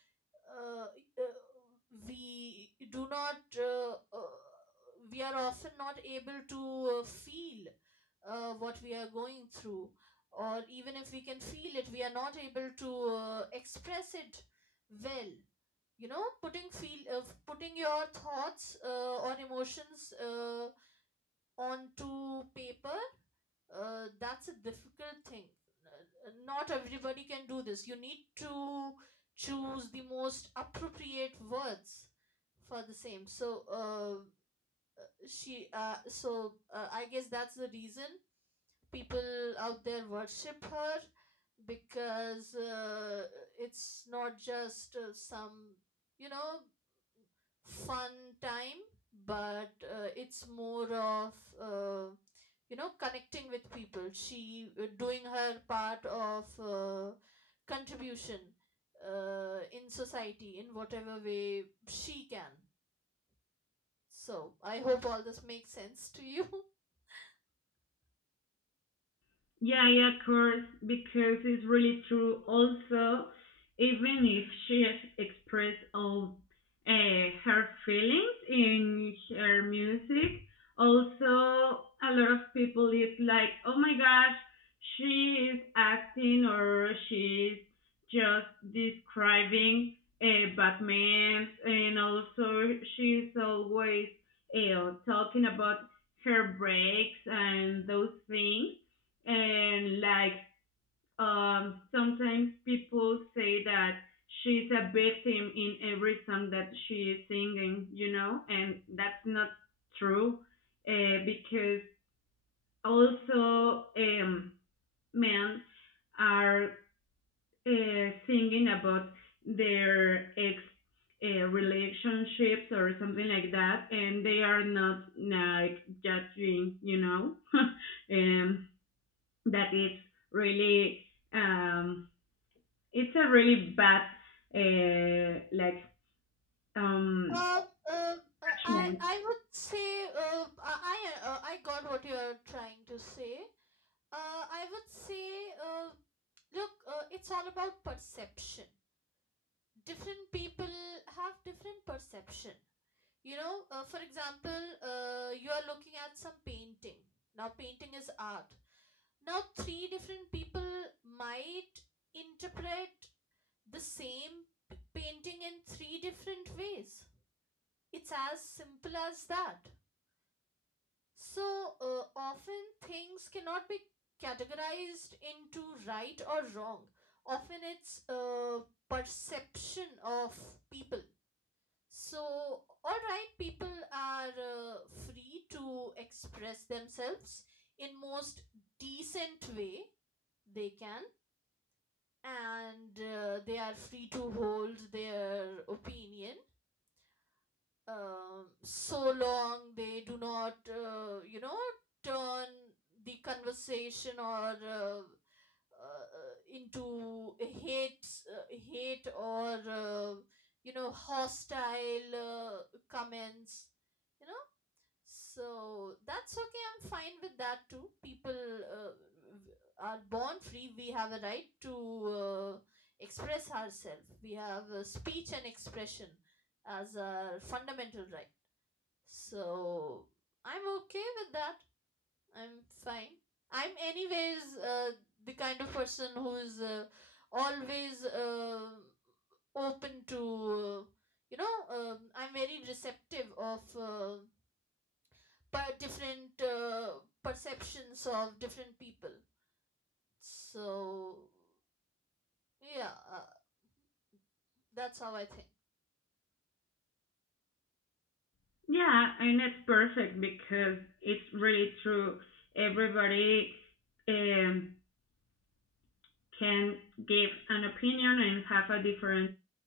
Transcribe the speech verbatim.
uh, uh, we do not uh, uh, we are often not able to uh, feel uh, what we are going through, or even if we can feel it, we are not able to uh, express it well. You know, putting feel uh, putting your thoughts uh, or emotions uh, onto paper, uh, that's a difficult thing. Uh, not everybody can do this. You need to choose the most appropriate words for the same. So uh, she uh, so uh, I guess that's the reason people out there worship her, because uh, it's not just uh, some, you know, fun time, but uh, it's more of uh, you know, connecting with people. She uh, doing her part of uh, contribution uh, in society in whatever way she can. So I hope all this makes sense to you. Yeah, yeah, of course, because it's really true. Also, even if she has expressed all uh, her feelings in her music, also a lot of people is like, oh my gosh, she is acting or she's just describing uh, Batman, and also she's always uh, talking about her breaks and those things, and like um, sometimes people say that she's a victim in every song that she is singing, you know, and that's not true, uh, because also um, men are uh, singing about their ex uh, relationships or something like that, and they are not like judging, you know. um, that it's really um, it's a really bad uh, like um Uh, uh, I attachment. I would say uh, I I, uh, I got what you are trying to say. Uh, I would say, uh, look, uh, it's all about perception. Different people have different perception. You know, uh, for example, uh, you are looking at some painting. Now, painting is art. Now, three different people might interpret the same p- painting in three different ways. It's as simple as that. So uh, often things cannot be categorized into right or wrong. Often it's a perception of people. So, all right, people are uh, free to express themselves in most decent way they can, and uh, they are free to hold their opinion, um, so long they do not, uh, you know, turn the conversation or uh, uh, into hate, uh, hate or uh, you know, hostile uh, comments. You know, so that's okay. I'm fine with that too. People uh, w- are born free. We have a right to uh, express ourselves. We have uh, speech and expression as a fundamental right. So I'm okay with that. I'm fine. I'm anyways uh, the kind of person who is uh, always uh, open to uh, you know, um, I'm very receptive of uh, per different uh, perceptions of different people. So yeah, uh, that's how I think. Yeah, and it's perfect because it's really true. Everybody um, can give an opinion and have a different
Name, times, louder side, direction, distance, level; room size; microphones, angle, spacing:
voice 1, 0.4-7.7 8.2-9.9 10.3-14.4 14.9-15.4 16.0-20.7 21.6-23.1 23.7-25.5 25.8-29.1 29.4-32.1 32.7-34.3 35.0-38.2 38.9-41.1 41.6-45.8 46.2-46.7 47.6-57.3 57.7-58.5 58.9-62.6 64.1-66.6 67.1-67.3 137.3-143.5 144.1-146.0 146.5-148.7 149.9-152.5 153.2-157.0 157.3-158.4 159.2-161.6 162.1-162.9 163.7-164.4 164.9-167.0 168.0-169.6 171.2-173.8 174.2-176.9 177.2-178.6 178.9-181.0 181.9-187.4 187.8-188.3 188.8-189.9 190.5-191.1 192.2-196.4 197.9-201.7 202.0-205.1 205.7-210.2 210.6-213.6 214.2-214.4 215.1-222.6 223.0-226.2 226.6-228.2 229.1-230.0 230.4-231.5 232.3-233.2 233.5-238.9 239.5-240.9 241.3-244.3 245.5-249.2 250.2-251.3 252.6-253.3 254.7-255.4, right 1 dB, 10° right, 0.7 m, -42 dB
voice 2, 69.6-73.4 73.8-76.3 76.9-80.4 80.8-84.5 84.8-87.6 88.1-89.9 90.2-94.1 94.5-95.9 96.2-98.7 99.3-100.4 101.2-104.0 104.3-109.6 109.9-110.4 110.8-111.9 112.8-114.5 115.1-115.6 116.1-116.8 117.7-120.7 121.2-128.7 129.5-130.0 130.3-131.0 131.3-132.0 132.9-134.2 134.5-135.9 136.7-137.4 138.5-139.0 258.7-262.2 262.6-263.6 264.1-264.7 266.3-266.8 267.1-269.3, left 5 dB, 80° left, 0.5 m, -30 dB
3.6 x 2.5 x 4.3 m
head